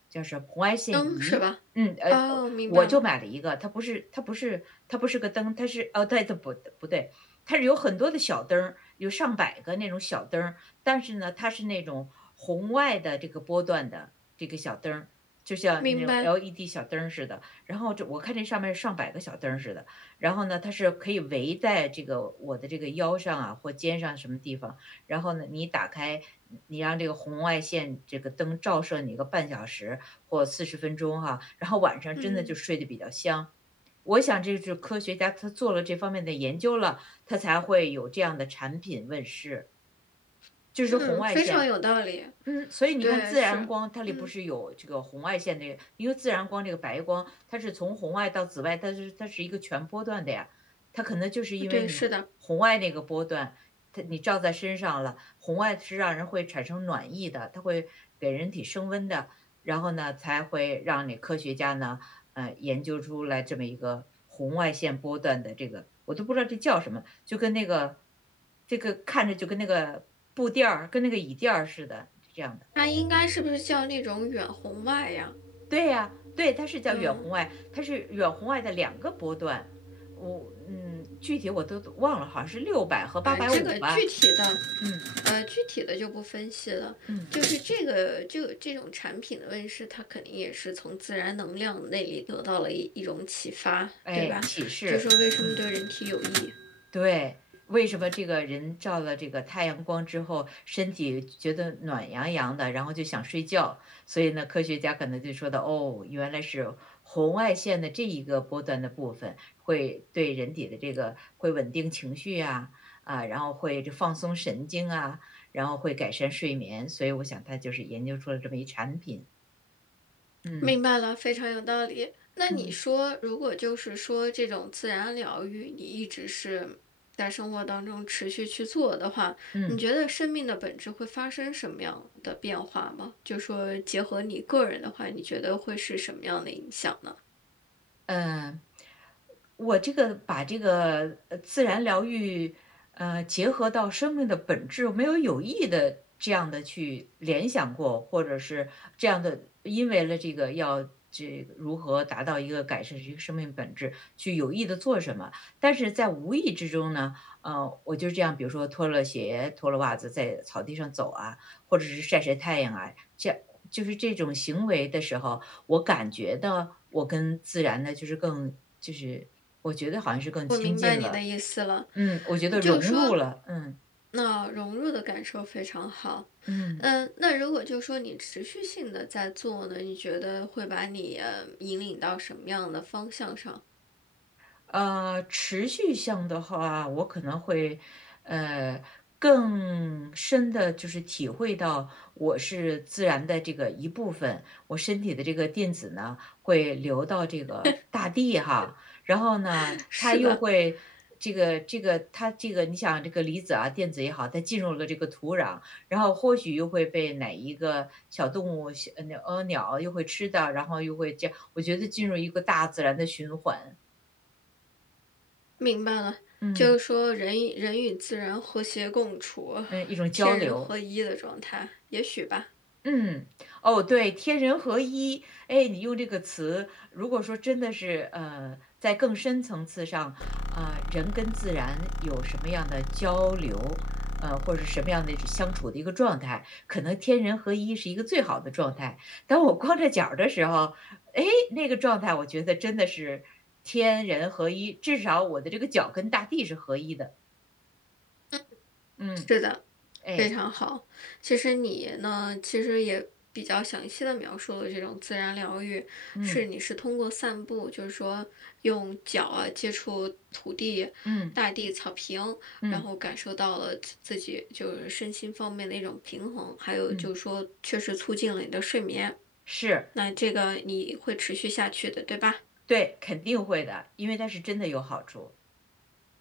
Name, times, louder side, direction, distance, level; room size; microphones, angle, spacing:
voice 1, 0.1-1.4 1.8-2.4 2.7-6.6 6.8-14.1 14.4-15.1 15.5-33.5 34.1-39.6 40.7-41.6 42.5-50.5 50.9-52.0 52.5-53.5 53.9-59.3 59.7-64.0 64.3-68.0 68.7-70.0 70.4-72.1 72.3-72.6 75.7-79.7 80.2-84.0 84.8-85.0 87.1-87.3 94.1-95.0 95.4-95.6 96.9-97.4 97.7-119.2 120.4-120.7 122.5-122.7 129.5-129.8 138.1-138.6 138.9-139.0 139.6-142.5 143.0-162.9 163.2-163.4 163.7-168.5 168.8-169.2 169.6-171.2 172.0-173.8 176.5-176.8 184.7-200.9 201.2-213.8 216.4-216.7 219.7-220.7 222.8-243.3 243.7-247.1 249.0-249.3 250.0-250.3 256.2-256.4 261.1-261.4 262.6-262.8 266.9-267.1 269.5-269.9 272.7-275.3, left 1 dB, 5° right, 0.6 m, -29 dB
voice 2, 0.9-1.6 2.1-3.0 15.8-16.3 32.2-32.6 40.9-42.3 43.0-43.6 44.1-44.3 51.7-52.2 72.8-75.3 76.9-77.2 83.2-84.6 85.2-96.5 120.6-122.1 122.4-126.7 127.2-137.1 170.5-173.1 174.1-183.6 197.6-197.8 199.5-200.4 215.6-216.2 216.5-222.5 249.2-249.6 250.2-253.0 253.3-269.1 270.0-272.4, left 3 dB, 50° left, 0.9 m, -30 dB
Organ, 72.7-83.8, right 1 dB, 20° right, 1.9 m, -46 dB
sound 1, 83.5-83.8 84.1-85.7 86.7-86.8 87.0-87.8 94.4-94.7 95.0-96.8 97.5-98.2, right 11 dB, 65° right, 0.5 m, -29 dB
sound 2, 230.2-235.8, left 1 dB, 75° left, 0.6 m, -32 dB
5.4 x 3.2 x 2.5 m
head